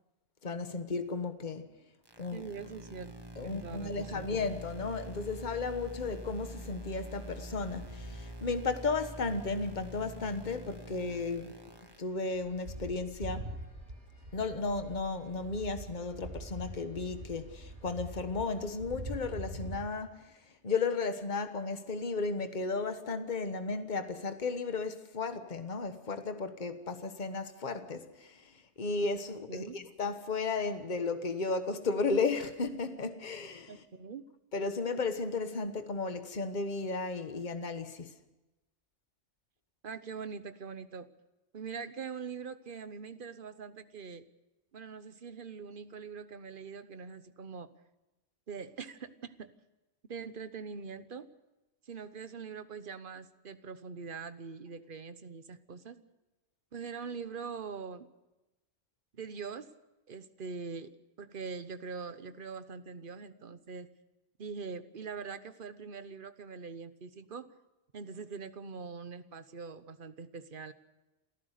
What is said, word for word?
se van a sentir como que un, Sí, eso es cierto, tienes un- toda un la razón. alejamiento, ¿no? Entonces habla mucho de cómo se sentía esta persona. Me impactó bastante, me impactó bastante porque tuve una experiencia no, no, no, no mía, sino de otra persona que vi que cuando enfermó, entonces mucho lo relacionaba, yo lo relacionaba con este libro y me quedó bastante en la mente, a pesar que el libro es fuerte, ¿no? Es fuerte porque pasa escenas fuertes y, es, y Ok, está fuera de, de lo que yo acostumbro leer, ok. pero sí me pareció interesante como lección de vida y, y análisis. Ah, qué bonito, qué bonito. Pues mira que un libro que a mí me interesó bastante, que, bueno, no sé si es el único libro que me he leído que no es así como de, de entretenimiento, sino que es un libro pues ya más de profundidad y, y de creencias y esas cosas. Pues era un libro de Dios, este, porque yo creo, yo creo bastante en Dios, entonces dije, y la verdad que fue el primer libro que me leí en físico, entonces tiene como un espacio bastante especial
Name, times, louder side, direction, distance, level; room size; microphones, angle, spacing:
voice 1, 0.4-1.7 2.2-2.4 3.4-11.5 12.0-13.5 14.3-20.2 20.6-28.4 28.8-33.8 34.5-38.1, left 4 dB, 40° left, 1.4 m, -34 dB
sound 1, 2.1-12.0, right 1 dB, 20° right, 1.7 m, -46 dB
voice 2, 2.3-4.3 29.3-29.8 33.7-34.2 39.8-41.1 41.5-44.3 44.7-47.7 48.5-49.5 50.1-51.3 51.9-56.0 56.7-58.1 59.1-59.7 60.1-60.9 61.2-63.9 64.4-67.5 67.9-70.7, right 5 dB, 50° right, 1.1 m, -43 dB
sound 2, 7.0-8.6 9.2-9.4 10.1-10.7 11.0-11.1 11.3-11.4 11.6-19.8, right 1 dB, 70° right, 4.3 m, -45 dB
28.0 x 14.5 x 6.6 m
omnidirectional pair, 1.2 m